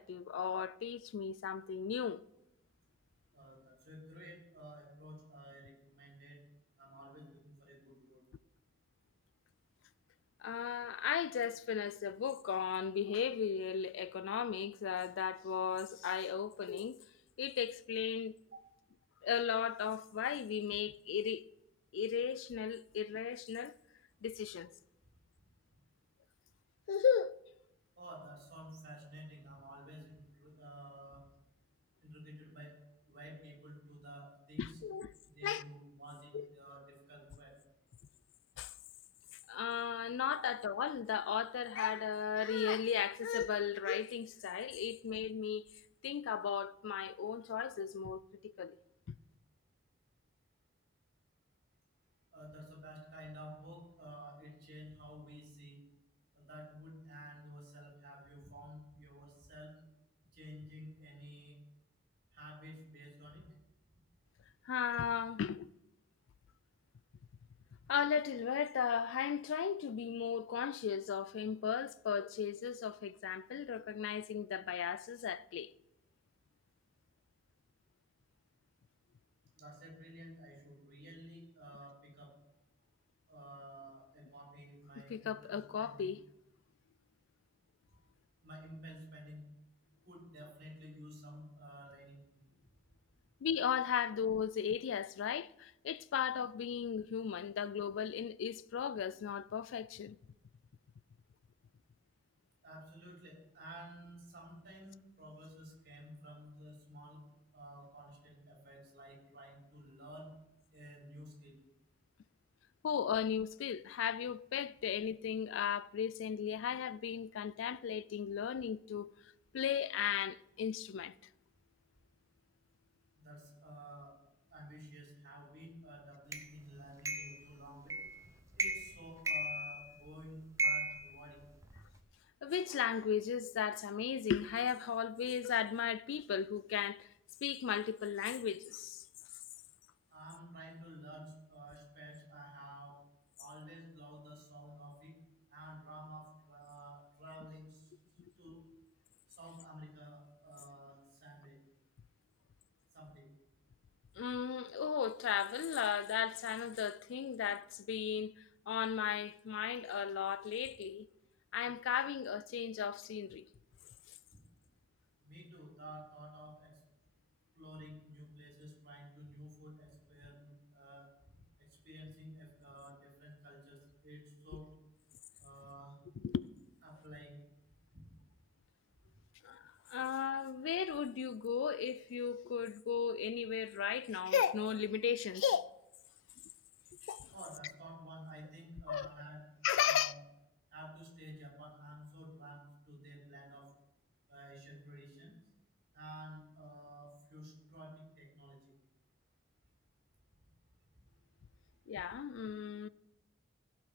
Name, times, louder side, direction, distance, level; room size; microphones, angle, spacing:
voice 1, 0.0-2.2 10.4-17.0 17.4-18.4 19.2-21.4 21.9-23.7 24.2-24.7 26.9-27.4 34.6-35.1 35.4-35.6 36.3-36.5 38.6-38.7 39.5-45.6 46.0-48.8 64.7-65.7 67.9-75.7 85.1-86.2 93.4-100.2 112.8-119.1 119.5-121.1 132.4-137.1 137.4-139.0 148.2-148.3 154.2-158.3 158.7-161.1 161.5-163.5 176.2-176.5 179.4-185.7 187.1-187.3 188.9-189.1 189.6-190.1 201.9-202.9, left 8 dB, 75° left, 0.3 m, -36 dB
voice 2, 3.3-6.4 6.8-8.2 18.5-18.6 28.0-31.2 32.0-32.8 33.1-34.8 35.3-37.6 40.4-40.5 52.3-55.8 56.3-59.7 60.3-61.6 62.3-63.5 79.5-82.3 83.3-86.1 88.4-89.4 90.1-92.5 102.6-107.2 107.5-110.3 110.7-111.6 123.2-124.2 124.5-131.4 140.1-143.0 143.4-145.1 145.5-147.8 148.4-148.6 149.4-151.6 152.9-153.3 165.2-166.7 167.5-174.7 175.4-176.0 176.8-177.4 177.9-178.1 187.3-189.4 189.8-190.2 190.7-193.7 194.3-195.4 195.9-198.7, equal, 55° right, 3.8 m, -52 dB
sound 1, 126.3-126.4 127.0-127.4 127.9-128.2 128.5-128.9 129.3-130.1 130.6-131.8, right 1 dB, 15° right, 0.8 m, -36 dB
16.0 x 5.8 x 5.1 m
head